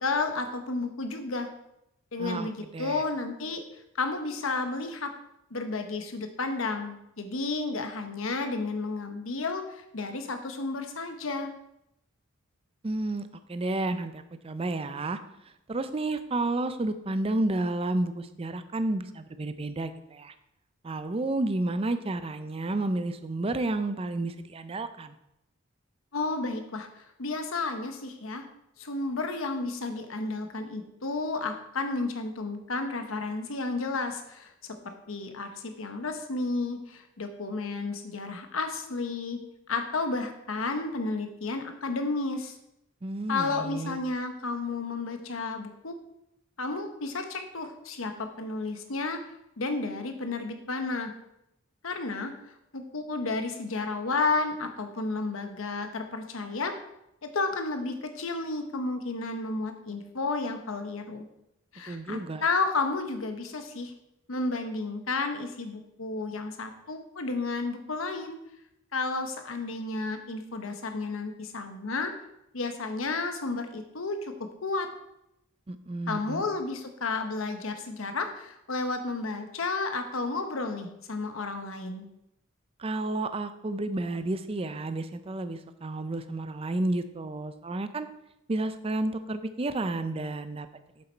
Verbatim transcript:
ataupun buku juga. Dengan Oke begitu deh. nanti kamu bisa melihat berbagai sudut pandang. Jadi nggak hanya dengan mengambil dari satu sumber saja. Hmm, oke deh, nanti aku coba ya. Terus nih, kalau sudut pandang dalam buku sejarah kan bisa berbeda-beda gitu ya. Lalu gimana caranya memilih sumber yang paling bisa diandalkan? Oh, baiklah. Biasanya sih ya, sumber yang bisa diandalkan itu akan mencantumkan referensi yang jelas, seperti arsip yang resmi, dokumen sejarah asli, atau bahkan penelitian akademis. Hmm, Kalau baik. misalnya kamu membaca buku, kamu bisa cek tuh siapa penulisnya dan dari penerbit mana. Karena buku dari sejarawan ataupun lembaga terpercaya itu akan lebih kecil nih kemungkinan memuat info yang keliru. Betul juga. Atau kamu juga bisa sih membandingkan isi buku yang satu dengan buku lain. Kalau seandainya info dasarnya nanti sama, biasanya sumber itu cukup kuat. Kamu Mm-mm. lebih suka belajar sejarah lewat membaca atau ngobrol nih sama orang lain? Kalau aku pribadi sih ya, biasanya tuh lebih suka ngobrol sama orang lain gitu. Soalnya kan bisa sekalian tukar pikiran dan dapat cerita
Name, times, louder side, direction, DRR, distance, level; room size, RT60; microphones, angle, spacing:
voice 1, 0.0-1.5 2.1-3.6 4.0-5.1 5.5-11.5 26.1-28.5 28.8-34.5 34.8-39.4 39.7-42.5 43.3-45.9 46.6-49.2 49.6-51.1 51.8-56.7 57.2-61.3 61.7-63.9 64.3-68.4 68.9-72.1 72.5-74.9 76.1-82.1, left 3 dB, 85° left, 6 dB, 1.0 m, -32 dB
voice 2, 2.2-3.0 12.8-15.2 15.7-20.3 20.8-25.1 43.0-44.0 61.9-62.4 75.7-76.5 82.8-88.1 88.5-90.7, right 2 dB, 30° right, 11 dB, 0.5 m, -31 dB
7.7 x 7.0 x 4.4 m, 0.83 s
head